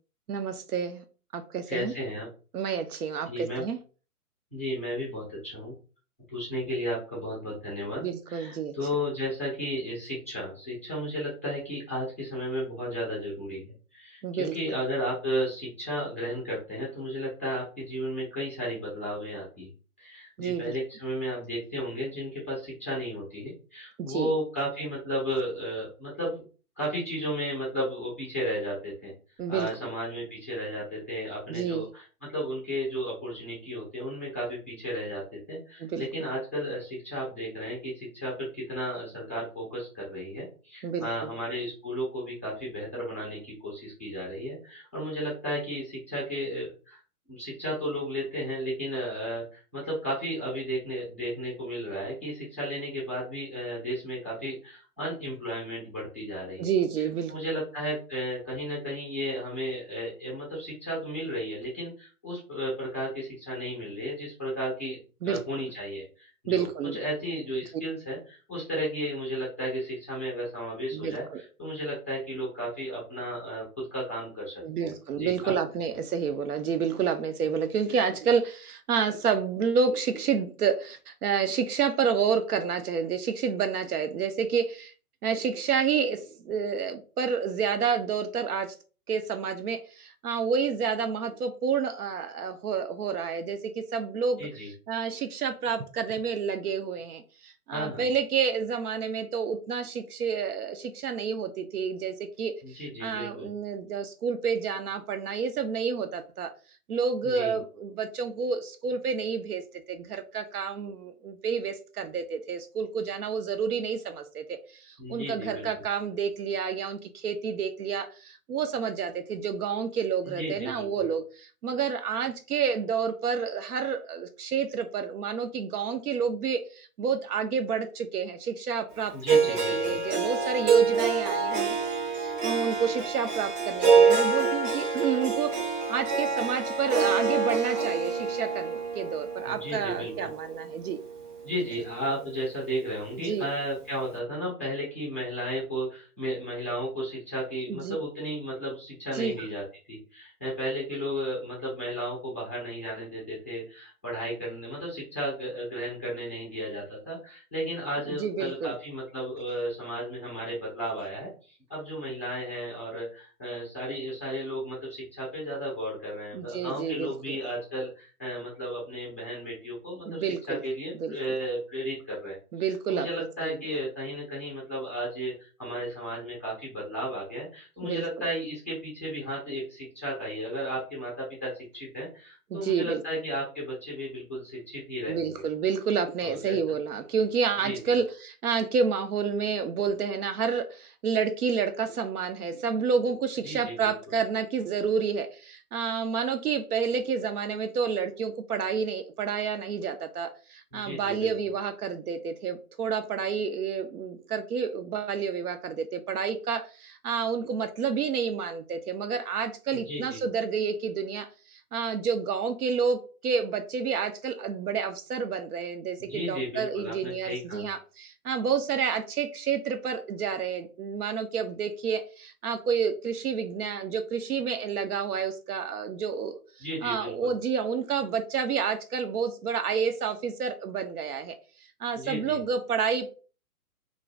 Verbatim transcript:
नमस्ते, आप कैसे हैं? कैसे हैं आप? मैं अच्छी हूँ, आप जी, मैं कैसी हैं? जी, मैं भी बहुत अच्छा हूँ। पूछने के लिए आपका बहुत-बहुत धन्यवाद। बिल्कुल, जी, अच्छा। तो जैसा कि शिक्षा शिक्षा मुझे लगता है कि आज के समय में बहुत ज़्यादा ज़रूरी है, क्योंकि बिल्कुल, अगर आप शिक्षा ग्रहण करते हैं, तो मुझे लगता है आपके जीवन में कई सारी बदलावें आती हैं। जी, जी, पहले के बिल्कुल। समय में आप देखते होंगे जिनके पास शिक्षा नहीं होती है, जी, वो काफ़ी मतलब अ, मतलब काफ़ी चीज़ों में मतलब वो पीछे रह जाते थे। अ, बिल्कुल। समाज में पीछे रह जाते थे, अपने जो जी, मतलब उनके जो अपॉर्च्युनिटी होते हैं, उनमें काफ़ी पीछे रह जाते थे। लेकिन बिल्कुल, आजकल अ, शिक्षा आप देख रहे हैं कि शिक्षा पर कितना सरकार फ़ोकस कर रही है। अ, बिल्कुल, हमारे स्कूलों को भी काफ़ी बेहतर बनाने की कोशिश की जा रही है और मुझे लगता है कि शिक्षा के अ, शिक्षा तो लोग लेते हैं लेकिन अ, मतलब काफ़ी अभी देखने देखने को मिल रहा है कि शिक्षा लेने के बाद भी अ, देश में काफ़ी अनएम्प्लॉयमेंट बढ़ती जा रही है। जी, जी, तो बिल्कुल, मुझे लगता है अ, कहीं न कहीं ये हमें अ, ए मतलब शिक्षा तो मिल रही है लेकिन उस प प्रकार की शिक्षा नहीं मिल रही है जिस प्रकार की अ, होनी बिल्कुल, चाहिए। जो बिल्कुल, कुछ ऐसी जो जी, स्किल्स है, उस तरह की मुझे लगता है कि शिक्षा में अगर समावेश हो जाए, बिल्कुल। तो मुझे लगता है कि लोग काफ़ी अपना अ, खुद का काम कर सकते हैं। बिल्कुल, जी, बिल्कुल आप क्या आपने सही बोला। जी, बिल्कुल आपने सही बोला क्योंकि आजकल अ, सब लोग शिक्षित अ, शिक्षा पर गौर करना चाहिए, शिक्षित बनना चाहिए। जैसे कि अ, शिक्षा ही इस अ, पर ज़्यादा दौर तक आज के समाज में अ, वही ज़्यादा महत्वपूर्ण अ अ, हो हो रहा है। जैसे कि सब लोग जी, जी। अ, शिक्षा प्राप्त करने में लगे हुए हैं। अ, हाँ, हाँ। पहले के ज़माने में तो उतना शिक्ष शिक्षा नहीं होती थी, जैसे कि जी, अ, जी, बिल्कुल। उम, ज स्कूल पे जाना, पढ़ना ये सब नहीं होता था। लोग अ, जी, बच्चों को स्कूल पे नहीं भेजते थे, घर का काम पे ही व्यस्त कर देते थे। स्कूल को जाना वो ज़रूरी नहीं समझते थे। जी, उनका जी, घर का बिल्कुल। काम देख लिया या उनकी खेती देख लिया, वो समझ जाते थे, जो गाँव के लोग जी, रहते हैं जी, ना, वो बिल्कुल। लोग। मगर आज के दौर पर हर अ, क्षेत्र पर मानो कि गाँव के लोग भी बहुत आगे बढ़ चुके हैं, शिक्षा प्राप्त जी, जी, करने के लिए। जो बिल्कुल। बहुत सारी योजनाएँ आए हैं अ, उनको शिक्षा प्राप्त करने के लिए। मैं बोलती हूँ कि उनको आज के समाज पर आगे बढ़ना चाहिए शिक्षा करन के दौर पर। जी, आपका जी, क्या बिल्कुल। मानना है? जी। जी, जी, आप जैसा देख रहे होंगे अ, जी, क्या होता था ना पहले की महिलाएँ को में महिलाओं को शिक्षा की जी, मतलब उतनी मतलब शिक्षा जी नहीं दी हाँ, जाती थी। अ, पहले के लोग अ, मतलब महिलाओं को बाहर नहीं जाने देते थे, पढ़ाई करने मतलब शिक्षा ग ग्रहण करने नहीं दिया जाता था। लेकिन जी आजकल बिल्कुल। काफ़ी मतलब अ, समाज में हमारे बदलाव आया है। अब जो महिलाएँ हैं और अ, सारी सारे लोग मतलब शिक्षा पे ज़्यादा गौर कर रहे हैं। ब जी, गाँव जी, के लोग बिल्कुल। भी आजकल अ, मतलब अपने बहन-बेटियों को मतलब शिक्षा बिल्कुल, के लिए बिल्कुल। प्रे प्रेरित कर रहे हैं। तो बिल्कुल, मुझे आपने लगता है सही बोला। कि कहीं न कहीं मतलब आज हमारे समाज में काफ़ी बदलाव आ गया है। तो मुझे बिल्कुल। लगता है इसके पीछे भी हाथ एक शिक्षा का ही है। अगर आपके माता-पिता शिक्षित हैं, तो जी, मुझे लगता है बिल्कुल। कि आपके बच्चे भी बिल्कुल शिक्षित ही रहेंगे। बिल्कुल, बिल्कुल आपने और सही ऐसा बोला क्योंकि जी, आजकल जी। अ, के माहौल में बोलते हैं ना हर लड़की-लड़का समान है, सब लोगों को जी, शिक्षा जी, प्राप्त बिल्कुल। करना की ज़रूरी है। अ, मानो कि पहले के ज़माने में तो लड़कियों को पढ़ाई नहीं पढ़ाया नहीं जाता था। अ, जी, जी, बाल्य बिल्कुल। विवाह कर देते थे, थोड़ा पढ़ाई ए, उम, करके बाल्य विवाह कर देते, पढ़ाई का अ, उनको मतलब ही नहीं मानते थे। मगर आजकल जी, इतना जी। सुधर गई है कि दुनिया अ, जो गाँव के लोग के बच्चे भी आजकल अ, बड़े अफ़सर बन रहे हैं, जैसे कि जी, जी, डॉक्टर, बिल्कुल, आपने सही इंजीनियर्स जी कहा। हाँ। हाँ, बहुत सारे अच्छे क्षेत्र पर जा रहे हैं। मानो कि अब देखिए अ, कोई कृषि विज्ञान जो कृषि में लगा हुआ है उसका अ, जो जी, जी, अ, वो बिल्कुल। जी हाँ, उनका बच्चा भी आजकल बहुत बड़ा आईएएस ऑफ़िसर बन गया है। अ, जी, सब जी। लोग पढ़ाई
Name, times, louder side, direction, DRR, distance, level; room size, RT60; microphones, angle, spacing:
voice 1, 0.3-1.0 1.3-1.9 2.5-3.8 8.0-8.7 14.2-14.6 20.4-20.7 24.0-24.3 29.4-29.7 31.5-31.8 35.8-36.0 40.8-41.1 56.6-57.3 65.2-65.4 66.5-67.0 70.9-71.4 74.6-84.9 85.2-88.7 89.1-94.4 94.9-106.5 106.9-109.6 109.9-131.8 132.1-141.0 143.2-143.5 147.7-148.0 149.1-149.5 158.1-158.7 166.3-167.4 170.0-170.6 171.0-171.2 172.5-173.1 173.4-173.5 177.8-178.0 182.5-183.0 185.1-231.4 231.8-233.1, right 6 dB, 80° right, 7 dB, 0.5 m, -29 dB
voice 2, 1.7-2.3 3.3-3.7 4.5-5.7 6.3-19.7 20.0-26.5 26.8-29.1 29.5-47.0 47.3-65.0 65.2-75.5 94.4-94.7 97.7-98.1 102.6-103.5 107.2-107.6 115.0-115.7 120.2-121.1 129.1-130.0 139.4-140.3 141.4-185.4 186.2-186.6 187.6-188.0 193.4-194.1 200.7-201.3 209.7-210.2 216.0-217.7 226.6-227.3 231.9-232.4, equal, 10° left, -4 dB, 0.4 m, -34 dB
Harp, 129.3-141.4, right 5 dB, 35° right, 0.6 m, -26 dB
2.5 x 2.2 x 3.0 m, 0.37 s
hypercardioid pair, 135°, 45 cm